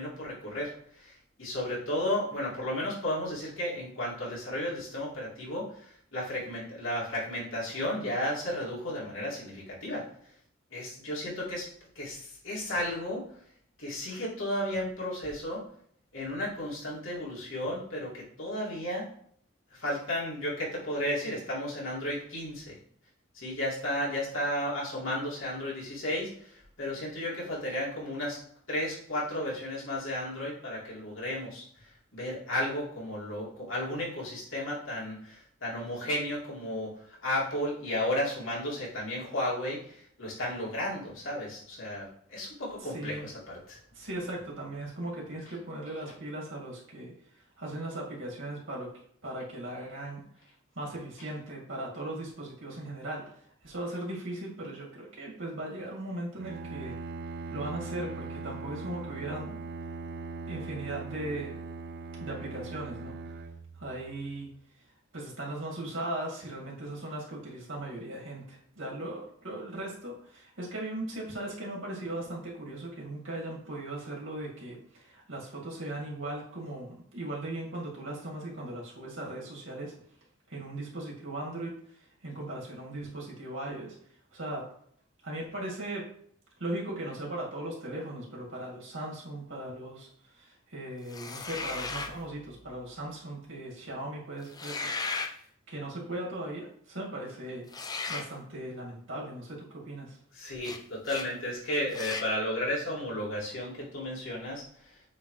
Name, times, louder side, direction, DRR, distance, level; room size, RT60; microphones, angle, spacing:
voice 1, 0.0-10.1 10.7-11.7 11.9-13.2 13.8-15.6 16.1-19.1 19.7-22.8 23.3-28.4 28.7-31.6 32.1-43.8 100.3-104.6, left 1 dB, 75° left, -6 dB, 2.6 m, -33 dB
voice 2, 42.8-43.3 43.9-47.1 47.6-48.9 49.2-50.3 50.8-57.0 57.5-59.6 60.5-61.6 62.2-63.2 63.8-64.5 65.1-79.9 80.5-81.7 82.2-84.0 84.3-84.7 85.2-86.1 86.6-90.1 90.4-94.9 95.3-100.2, right 1 dB, 75° right, -3 dB, 2.2 m, -38 dB
Bowed string instrument, 56.4-64.4, right 4 dB, 50° right, 0.3 m, -40 dB
sound 1, 91.1-92.2 94.5-95.3 97.7-98.3 100.6-100.8 101.0-101.3 101.9-102.3, left 4 dB, 20° left, 0.4 m, -35 dB
8.6 x 3.5 x 3.3 m, 0.63 s
head